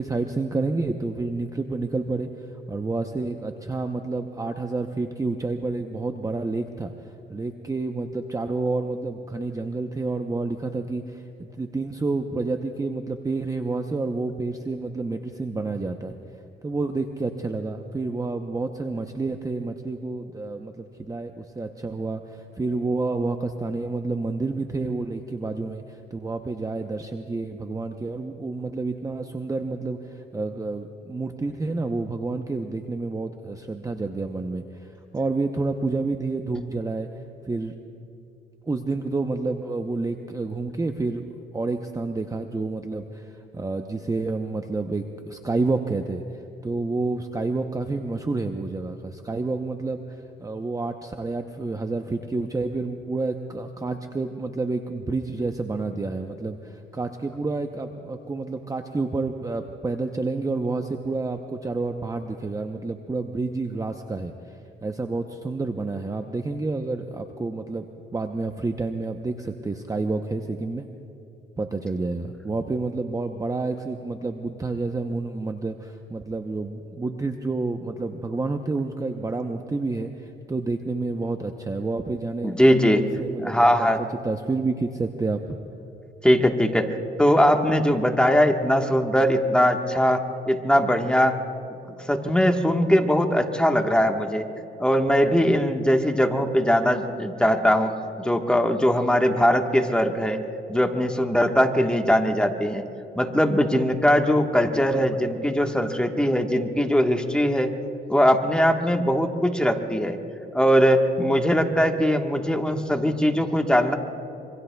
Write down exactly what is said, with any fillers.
Sight seeing करेंगे तो फिर निकल निकल पड़े। और वहाँ से एक अच्छा मतलब आठ हज़ार फीट की ऊंचाई पर एक बहुत बड़ा लेक था। लेक के मतलब चारों ओर मतलब घने जंगल थे और वह लिखा था कि तीन सौ प्रजाति के मतलब पेड़ है वहाँ से, और वो पेड़ से मतलब मेडिसिन बनाया जाता है। तो वो देख के अच्छा लगा। फिर वहाँ बहुत सारे मछलियाँ थे, मछली को मतलब खिलाए, उससे अच्छा हुआ। फिर वो वहाँ का स्थानीय मतलब मंदिर भी थे वो लेक के बाजू में, तो वहाँ पे जाए, दर्शन किए भगवान के। और वो मतलब इतना सुंदर मतलब मूर्ति थे ना वो भगवान के, देखने में बहुत श्रद्धा जग गया मन में। और वे थोड़ा पूजा भी दिए, धूप जलाए। फिर उस दिन तो मतलब वो लेक घूम के फिर और एक स्थान देखा जो मतलब जिसे हम मतलब एक स्काई वॉक कहते हैं। तो वो स्काई वॉक काफ़ी मशहूर है वो जगह का। स्काई वॉक मतलब वो आठ साढ़े आठ हज़ार फीट की ऊंचाई पर पूरा एक कांच का मतलब एक ब्रिज जैसा बना दिया है। मतलब कांच के पूरा एक आप, आपको मतलब कांच के ऊपर पैदल चलेंगे और वहाँ से पूरा आपको चारों ओर पहाड़ दिखेगा। मतलब पूरा ब्रिज ही ग्लास का है, ऐसा बहुत सुंदर बना है। आप देखेंगे अगर आपको मतलब बाद में आप फ्री टाइम में आप देख सकते हैं, स्काई वॉक है सिक्किम में, पता चल जाएगा। वहाँ पे मतलब बहुत बड़ा एक मतलब बुद्धा जैसा मतलब मतलब जो बुद्धिस्ट जो मतलब भगवान होते हैं उसका एक बड़ा मूर्ति भी है, तो देखने में बहुत अच्छा है। वहाँ पे जाने जी जी। से मतलब हाँ बहुत हाँ। अच्छी अच्छी तस्वीर भी खींच सकते हैं आप। ठीक है ठीक है। तो आपने जो बताया इतना सुंदर, इतना अच्छा, इतना बढ़िया, सच में सुन के बहुत अच्छा लग रहा है मुझे। और मैं भी इन जैसी जगहों पे जाना चाहता हूँ, जो क- जो हमारे भारत के स्वर्ग है, जो अपनी सुंदरता के लिए जाने जाते हैं। मतलब जिनका जो कल्चर है, जिनकी जो संस्कृति है, जिनकी जो हिस्ट्री है, वह अपने आप में बहुत कुछ रखती है। और मुझे लगता है कि मुझे उन सभी चीजों को जानना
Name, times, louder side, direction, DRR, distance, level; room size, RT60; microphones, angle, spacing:
voice 1, 0.0-2.3 2.7-6.9 7.3-16.1 16.6-37.1 37.4-37.7 38.7-41.2 41.5-46.2 46.6-67.9 68.1-70.9 71.6-83.9 84.2-85.6, right 3 dB, 15° right, 5 dB, 0.7 m, -29 dB
voice 2, 82.4-83.0 83.4-84.0 86.2-86.9 87.2-91.4 92.1-94.5 94.8-100.4 100.7-102.8 103.1-107.7 108.1-110.2 110.5-113.9, equal, 5° left, 4 dB, 1.3 m, -21 dB
26.0 x 24.5 x 2.3 m, 2.7 s
cardioid pair, 90°, 20 cm